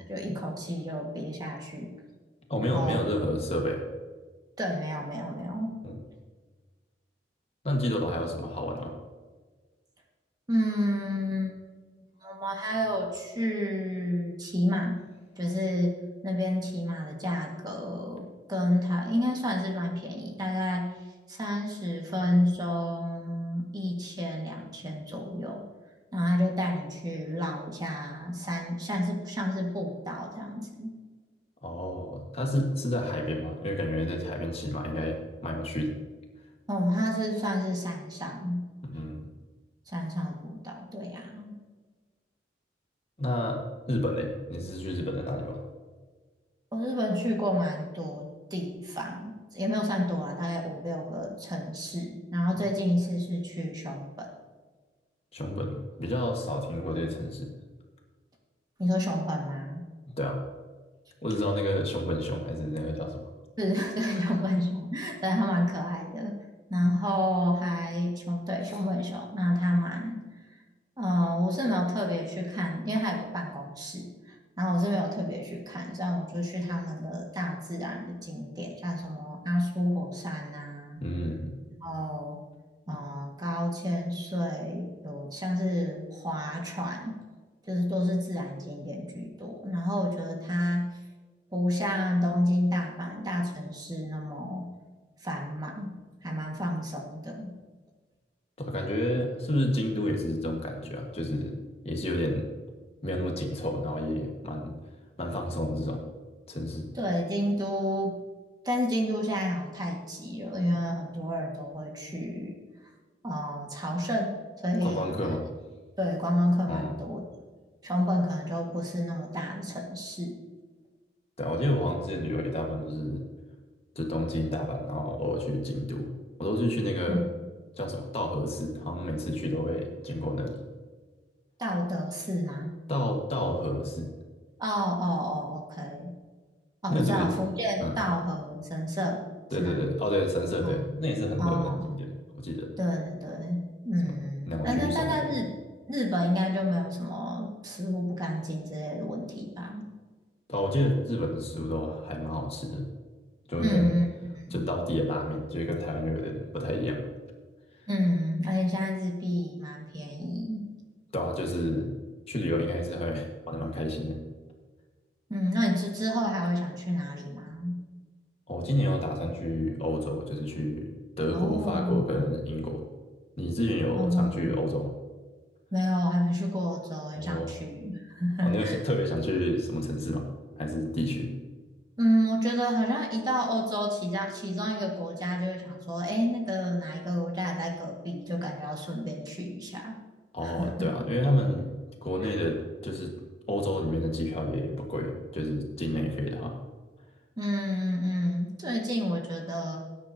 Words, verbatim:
就一口气就憋下去。哦，没有没有任何设备。对，没有没有没有。嗯，那基督徒还有什么好玩的吗？嗯，我们还有去骑马，就是那边骑马的价格跟它应该算是蛮便宜，大概三十分钟一千两千左右，然后他就带你去绕一下山，像是像是步道这样子。哦，它是是在海边吗？因为感觉在海边骑马应该蛮有趣的。哦，它是算是山上，嗯，山上步道，对呀、啊。那日本呢？你是去日本的哪里吗？我日本去过蛮多地方，也没有算多啊，大概五六个城市。然后最近一次是去熊本。熊本比较少听过这些城市。你说熊本吗？对啊，我只知道那个熊本熊还是那个叫什么？是，对，熊本熊，对，它蛮可爱的。然后还熊，对，熊本熊，那它蛮，呃，我是没有特别去看，因为它有办公室，然后我是没有特别去看，这样我就去他们的大自然的景点，像什么阿苏火山啊，嗯，然后呃高千穗有像是划船，就是都是自然景点居多。然后我觉得它不像东京、大阪大城市那么繁忙，还蛮放松的。对，感觉是不是京都也是这种感觉啊？就是也是有点没有那么紧凑，然后也蛮蛮放松的这种城市。对，京都，但是京都现在好像太挤了，因为很多人都会去呃朝圣，所以观光客嘛。对，观光客蛮多的。熊本可能就不是那么大的城市。对，我记得我好像之前旅游一大部分都是就东京、大阪，然后偶尔去京都，我都是去那个叫什么道和寺，好像每次去都会经过那里。道德寺吗？道道和寺。哦哦哦，OK。哦，我知道福建道和神社。对对对，哦对，神社对，那也是很热门的景点，我记得。对对对，嗯，但是但在日日本应该就没有什么食物不干净之类的问题吧？哦，我记得日本的食物都还蛮好吃的，就跟、就当地的拉面，就跟台湾有点不太一样。嗯，而且现在日币蛮便宜。对啊，就是去旅游应该是会玩的蛮开心的。嗯，那你之之后还会想去哪里吗？哦，今年有打算去欧洲，就是去德国、哦、法国跟英国。你之前有常去欧洲吗？没有，还没去过欧洲，很想去。哦，你有特别想去什么城市吗？还是地区？嗯，我觉得好像一到欧洲其他其中一个国家，就会想说，哎，那个哪一个国家也在隔壁，就感觉要顺便去一下。哦，对啊，因为他们国内的，就是欧洲里面的机票也不贵，就是境内飞的话。嗯嗯嗯，最近我觉得。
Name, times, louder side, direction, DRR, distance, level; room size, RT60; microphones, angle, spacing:
voice 1, 0.1-1.9 2.6-3.0 4.6-5.8 10.5-11.5 12.2-15.0 15.4-15.9 16.2-20.9 21.3-25.6 26.1-30.9 36.7-38.7 39.9-41.6 46.7-54.3 58.8-59.9 63.6-66.4 66.7-70.2 71.0-81.0 81.8-82.4 82.9-87.2 87.7-90.9 91.5-94.7 95.2-97.5 106.9-108.2 108.7-112.6 113.2-115.3 116.0-117.3 117.8-120.4 127.1-127.2 131.6-132.8 134.6-136.1 136.8-139.2 139.6-139.8 140.6-140.8 141.4-141.9 142.8-145.5 145.9-149.9 153.6-154.1 154.3-154.6 157.9-160.7 165.3-167.8 171.3-172.1 173.9-174.4 175.7-178.8 182.0-190.0 190.4-190.9 192.2-192.3 197.4-199.8, equal, 20° right, 0 dB, 1.8 m, -30 dB
voice 2, 2.5-3.8 5.8-6.0 7.6-8.9 31.6-35.9 38.8-39.3 43.2-43.6 43.9-45.6 55.3-57.5 60.2-60.4 61.2-63.3 64.1-64.2 81.0-81.5 82.9-83.0 98.6-101.6 101.8-102.5 103.0-104.8 105.2-106.0 106.5-106.9 114.8-115.4 116.7-116.9 121.4-123.2 123.9-126.1 126.4-127.2 127.8-130.6 132.9-134.1 136.9-137.4 137.8-137.9 139.5-142.1 142.3-142.7 144.5-145.1 150.5-152.9 153.5-153.9 154.5-157.0 161.1-161.9 162.3-164.2 168.5-170.9 171.2-172.8 173.4-174.9 177.1-177.5 178.4-180.2 180.6-181.3 190.3-191.7 192.0-193.1 193.5-196.6, left 1 dB, 35° left, 2 dB, 1.6 m, -30 dB
18.5 x 9.8 x 2.8 m, 1.4 s
head